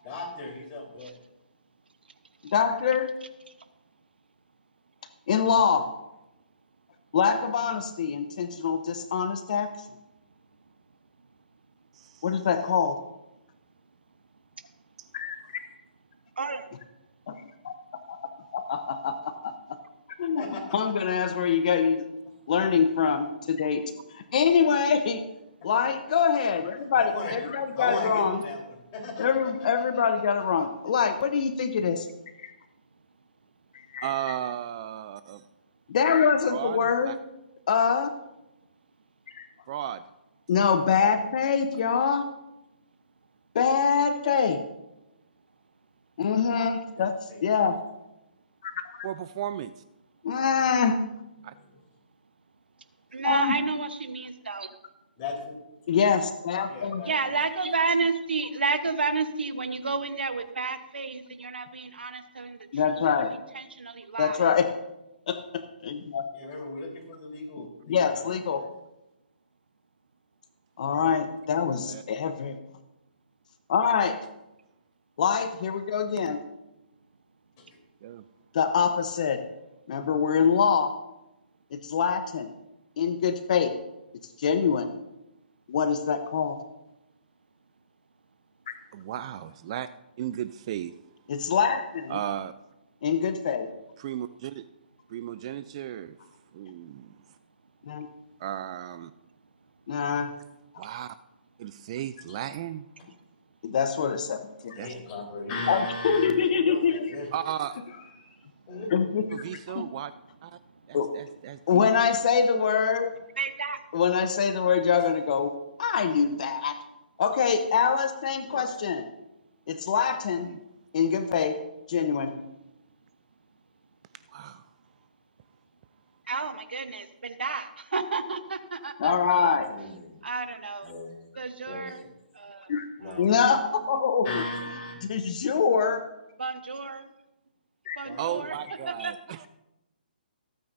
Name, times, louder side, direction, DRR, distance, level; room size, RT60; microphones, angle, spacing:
voice 1, 0.0-1.1 20.4-20.8 21.1-21.4 26.9-27.4 27.7-30.0 46.9-47.4 51.6-51.8 55.2-55.5 56.7-57.2 66.3-68.7 77.6-77.7 102.3-102.4 104.7-107.3 108.1-108.3 108.7-109.2 118.5-118.6 129.6-130.2 130.8-131.1 131.7-131.9 133.0-133.3 134.2-135.0 138.0-138.4, left 2 dB, 30° left, -1 dB, 3.9 m, -37 dB
voice 2, 2.5-3.1 5.3-5.9 7.1-9.7 12.2-12.9 15.1-15.4 18.5-19.1 19.4-19.5 20.2-20.4 20.7-22.0 22.5-23.8 24.1-25.2 25.6-28.3 29.2-32.1 33.7-34.1 35.9-37.1 37.7-38.1 39.3-39.5 40.5-42.2 43.5-44.6 46.2-47.8 48.6-48.7 49.0-49.1 50.2-51.0 53.2-53.6 55.9-57.0 62.7-63.3 64.2-64.7 65.3-66.2 67.9-68.6 70.8-72.5 73.7-74.2 75.2-76.4 78.5-79.4 79.9-80.9 81.7-82.5 83.0-83.7 84.4-84.9 85.7-86.6 91.3-92.2 93.0-93.7 97.8-98.1 99.9-100.3 103.6-104.4 104.6-104.8 105.7-107.1 108.9-109.2 109.7-109.9 110.9-111.1 111.7-113.1 113.9-115.5 115.8-116.8 117.2-119.1 119.7-120.5 120.9-121.5 121.9-122.3 129.0-129.7 132.7-132.9 133.2-134.4 135.1-136.0 137.9-138.0, left 6 dB, 50° left, 9 dB, 0.9 m, -24 dB
voice 3, 11.9-12.3 15.0-15.1 34.0-35.5 36.5-37.2 39.7-40.0 47.0-47.1 49.0-49.7 51.4-51.5 71.7-72.0 78.0-78.2 88.9-89.9 90.2-90.9 92.1-92.5 94.0-94.7 95.1-96.2 96.5-97.2 98.4-99.1 100.8-101.2 101.6-102.9 104.8-104.9 107.3-107.8 109.3-110.1 110.4-110.6 110.9-111.9 120.4-120.6 124.3-124.6 134.3-134.4 138.2-139.5, right 11 dB, 40° right, 14 dB, 0.4 m, -35 dB
voice 4, 53.1-54.7 57.0-63.3 63.5-64.4 110.7-110.9 113.4-113.8 126.3-129.6 130.2-130.9 131.4-132.0 132.3-132.7 133.0-133.4 136.4-137.1 138.0-138.6 138.9-139.1, right 4 dB, 85° right, 10 dB, 1.0 m, -31 dB
24.0 x 8.9 x 2.7 m, 0.92 s
hypercardioid pair, 145°, 5 cm